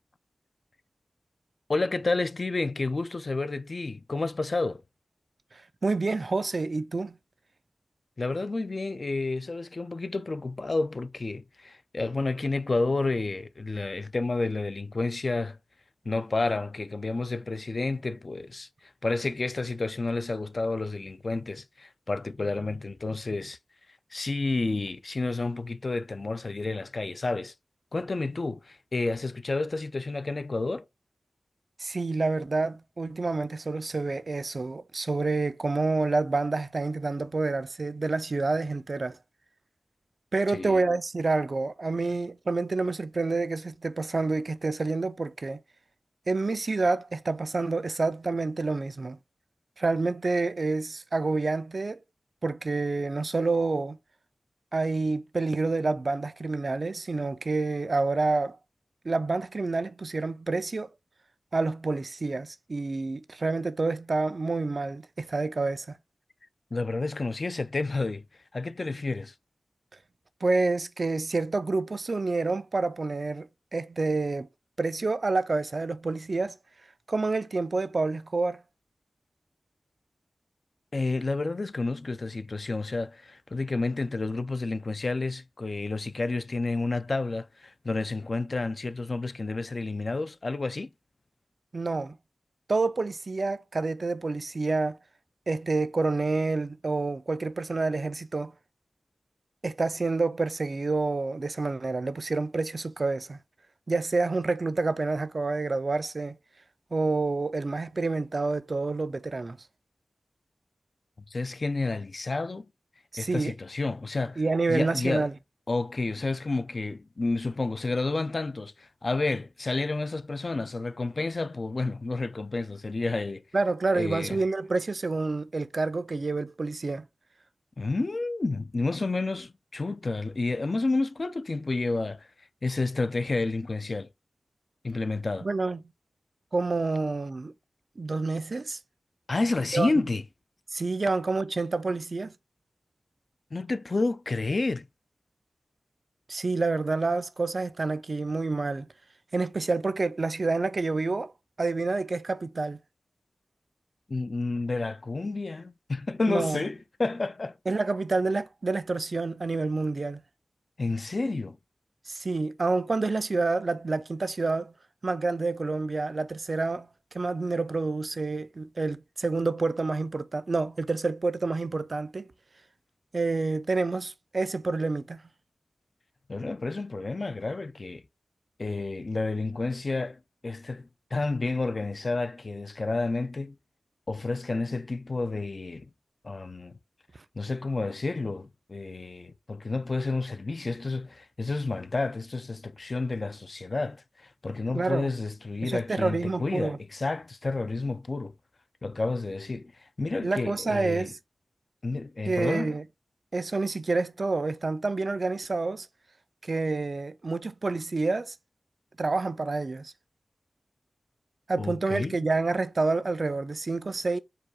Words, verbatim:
Hola, ¿qué tal, Steven? Qué gusto saber de ti. ¿Cómo has pasado? Muy bien, José, ¿y tú? La verdad, muy bien. Eh, sabes que un poquito preocupado porque, eh, bueno, aquí en Ecuador eh, la- el tema de la delincuencia no para. Aunque cambiamos de presidente, pues parece que esta situación no les ha gustado a los delincuentes particularmente. Entonces, sí, sí nos da un poquito de temor salir en las calles, ¿sabes? Cuéntame tú, eh, ¿has escuchado esta situación acá en Ecuador? Sí, la verdad, últimamente solo se ve eso, sobre cómo las bandas están intentando apoderarse de las ciudades enteras. Pero te voy a Sí. decir algo, a mí realmente no me sorprende de que eso esté pasando y que esté saliendo porque en mi ciudad está pasando exactamente lo mismo. Realmente es agobiante porque no solo hay peligro de las bandas criminales, sino que ahora las bandas criminales pusieron precio a los policías y realmente todo está muy mal, está de cabeza. La verdad desconocí ese tema de... ¿A qué te refieres? Pues que ciertos grupos se unieron para poner este precio a la cabeza de los policías, como en el tiempo de Pablo Escobar. Eh, la verdad desconozco esta situación, o sea, prácticamente entre los grupos delincuenciales, que los sicarios tienen una tabla donde se encuentran ciertos nombres que deben ser eliminados, algo así. No, todo policía, cadete de policía, este coronel o cualquier persona del ejército está siendo perseguido de esa manera. Le pusieron precio a su cabeza. Ya seas un recluta que apenas acaba de graduarse o el más experimentado de todos los veteranos. O sea, es generalizado esta Sí, situación, o sea, y a nivel ya, ya, nacional. ok, o sea, es como que, me supongo, se gradúan tantos, a ver, salieron esas personas, recompensa, pues bueno, no recompensa, sería... Eh, Claro, claro, y van eh, subiendo el precio según el cargo que lleve el policía. Mm, y más o menos, chuta, y eh, más o menos cuánto tiempo lleva esa estrategia delincuencial implementada. Bueno, como dos meses. Ah, es Llevan- reciente. Sí, llevan como ochenta policías. No te puedo creer. Sí, la verdad las cosas están aquí muy mal. En especial porque la ciudad en la que yo vivo, adivina de qué es capital. Mm, mm, De la cumbia. No No, sé. es la capital de la, de la extorsión a nivel mundial. ¿En serio? Sí, aun cuando es la ciudad, la, la quinta ciudad más grande de Colombia, la tercera que más dinero produce, el segundo puerto más importante, no, el tercer puerto más importante, eh, tenemos ese problemita. La verdad me parece un problema grave que eh, la delincuencia esté tan bien organizada que descaradamente ofrezcan ese tipo de, am, no sé cómo decirlo, eh, porque no puede ser un servicio, esto es, esto es maldad, esto es destrucción de la sociedad, porque no puedes Claro, destruir eso es a quien te terrorismo cuida, puro. exacto, es terrorismo puro, lo acabas de decir. Mira La que, cosa eh, es mi- eh, perdona. que eso ni siquiera es todo. Están tan bien organizados que muchos policías trabajan para ellos, al punto Ok. en el que ya han arrestado al- alrededor de cinco o seis.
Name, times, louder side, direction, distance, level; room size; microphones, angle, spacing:
voice 1, 1.7-4.8 8.2-15.6 16.0-23.6 24.1-27.5 27.9-30.8 40.5-40.8 66.7-68.2 68.5-69.3 80.9-90.9 111.3-112.7 113.2-114.4 114.7-115.3 115.7-123.4 123.9-124.4 127.8-134.1 134.8-135.5 139.3-140.2 143.5-144.9 154.1-157.6 160.8-161.6 176.3-178.0 178.6-183.5 184.1-185.9 186.2-186.8 187.4-198.3 198.8-201.1 201.8-202.8 211.6-212.2, left 3 dB, 50° left, 0.4 m, -30 dB
voice 2, 5.8-7.2 31.8-39.2 40.3-45.6 46.3-49.2 49.8-52.0 52.4-54.0 54.7-58.6 59.0-60.9 61.5-66.0 70.4-74.5 74.8-76.5 77.1-78.6 91.7-92.2 92.7-95.0 95.5-98.5 99.6-103.4 103.9-106.4 106.9-109.6 113.1-113.5 114.4-115.3 123.5-127.1 135.4-135.8 136.5-137.5 138.0-138.8 139.7-139.9 140.7-142.3 146.3-148.9 149.3-151.3 151.6-152.8 156.3-156.6 157.7-160.2 162.1-164.7 165.0-166.9 167.1-172.3 173.1-175.2 194.7-195.1 195.6-196.8 200.2-201.2 202.3-202.8 203.3-205.9 206.4-208.3 209.0-209.9 211.5-214.2, right 3 dB, 55° right, 0.4 m, -28 dB
4.7 x 2.3 x 4.6 m
wide cardioid pair, 80°, 0 cm